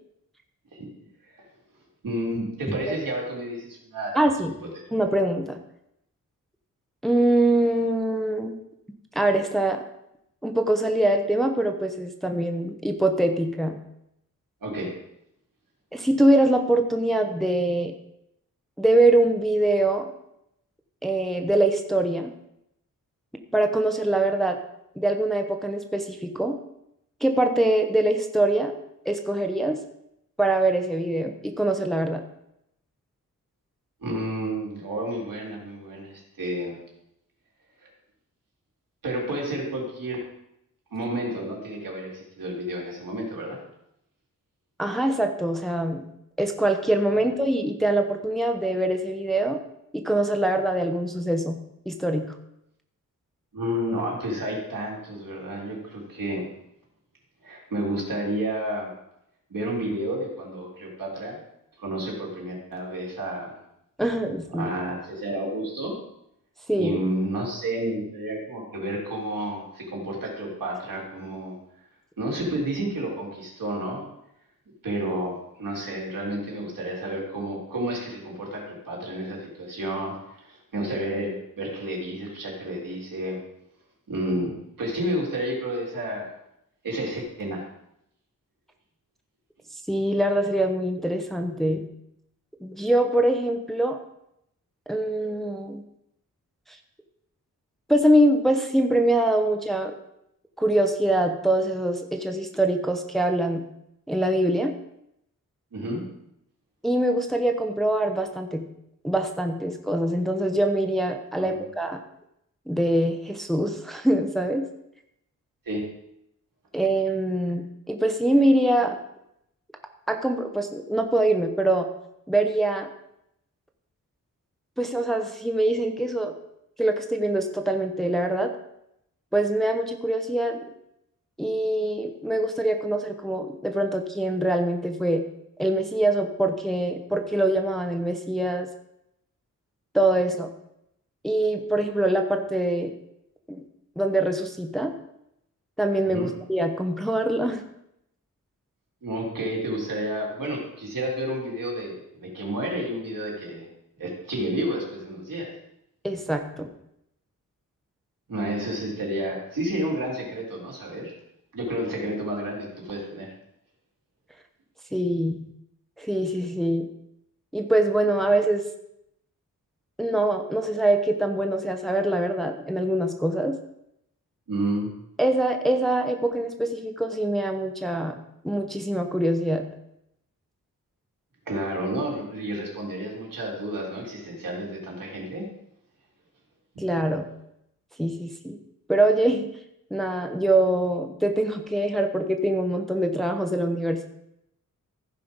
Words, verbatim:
Sí. Mm, ¿te parece si ahora tú me dices una Ah, sí, hipotética? una pregunta. Mm, a ver, está un poco salida del tema, pero pues es también hipotética. Ok. Si tuvieras la oportunidad de, de ver un video eh, de la historia para conocer la verdad de alguna época en específico, ¿qué parte de la historia escogerías para ver ese video y conocer la verdad? Mm, oh, muy buena, muy buena. Este, pero puede ser cualquier momento, ¿no? Tiene que haber existido el video en ese momento, ¿verdad? Ajá, exacto. O sea, es cualquier momento y, y te dan la oportunidad de ver ese video y conocer la verdad de algún suceso histórico. Mm, no, pues hay tantos, ¿verdad? Yo creo que me gustaría ver un video de cuando Cleopatra conoce por primera vez a, Sí, a César Augusto. Y sí, mm, no sé, me gustaría como que ver cómo se comporta Cleopatra, cómo, no sé, pues dicen que lo conquistó, ¿no? Pero no sé, realmente me gustaría saber cómo, cómo es que se comporta Cleopatra en esa situación. Me gustaría ver, ver qué le dice, escuchar qué le dice. Mm, pues sí, me gustaría, yo creo, esa, esa escena. sí, la verdad sería muy interesante. Yo, por ejemplo, mm, pues a mí pues siempre me ha dado mucha curiosidad todos esos hechos históricos que hablan en la Biblia Ujú. y me gustaría comprobar bastante, bastantes cosas. Entonces yo me iría a la Oh, época de Jesús, ¿sabes? sí. Em, y pues sí, me iría a compro- pues no puedo irme, pero vería, pues o sea, si me dicen que eso, que lo que estoy viendo es totalmente la verdad, pues me da mucha curiosidad y me gustaría conocer como de pronto quién realmente fue el Mesías o por qué, por qué lo llamaban el Mesías, todo eso. Y por ejemplo, la parte de- donde resucita, también me Ujú. gustaría comprobarla. Ok, te gustaría, bueno, quisieras ver un video de, de que muere y un video de que eh, sigue vivo después de unos días. Exacto. No, eso sí estaría, sí sería un gran secreto, ¿no? Saber. Yo creo el secreto más grande que tú puedes tener. Sí, sí, sí, sí. Y pues bueno, a veces no, no se sabe qué tan bueno sea saber la verdad en algunas cosas. Mm, Esa, esa época en específico sí me da mucha, muchísima curiosidad. claro, ¿no? Y responderías muchas dudas, ¿no? Existenciales de tanta gente. Claro, sí, sí, sí. Pero oye, nada, yo te tengo que dejar porque tengo un montón de trabajos de la universidad.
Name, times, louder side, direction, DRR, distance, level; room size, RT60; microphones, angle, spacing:
voice 1, 2.0-4.2 14.6-14.9 34.0-36.8 37.8-37.9 39.0-40.2 40.9-43.6 53.5-56.5 57.4-58.9 59.5-61.4 61.8-63.6 64.6-66.0 66.8-71.5 72.2-74.1 74.8-83.4 84.1-86.3 86.8-87.6 105.7-106.0 111.3-111.6 115.7-115.9 146.1-146.3 149.0-153.7 154.0-155.5 158.3-161.1 161.5-163.3 174.5-174.9 181.5-185.4, right 1 dB, 75° right, -2 dB, 3.6 m, -30 dB
voice 2, 4.1-4.5 4.9-5.6 7.0-8.5 9.1-9.8 10.4-13.8 15.9-17.9 18.8-20.1 21.0-22.3 23.5-24.6 25.0-26.6 27.2-28.7 29.0-29.8 30.4-32.2 44.8-46.1 46.4-49.6 49.9-51.6 51.9-52.3 64.0-64.7 66.7-67.0 89.9-91.9 92.6-94.0 94.9-95.8 97.9-99.9 100.6-103.6 104.1-104.7 106.8-108.7 109.0-112.0 112.7-114.6 116.7-119.0 120.1-121.9 122.3-122.9 124.8-126.3 126.8-128.5 129.3-130.6 131.4-135.2 135.6-138.7 139.9-140.5 141.2-142.9 143.5-143.6 144.0-144.9 145.8-147.6 156.0-156.7 164.9-165.4 166.0-166.9 167.5-168.6 170.0-173.6 175.2-178.2 178.4-179.7 186.8-187.2 188.0-188.6 188.9-189.5 189.9-194.1, right 1 dB, ahead, 4 dB, 0.9 m, -24 dB
15.0 x 5.6 x 5.3 m, 0.80 s
wide cardioid pair, 115°, 34 cm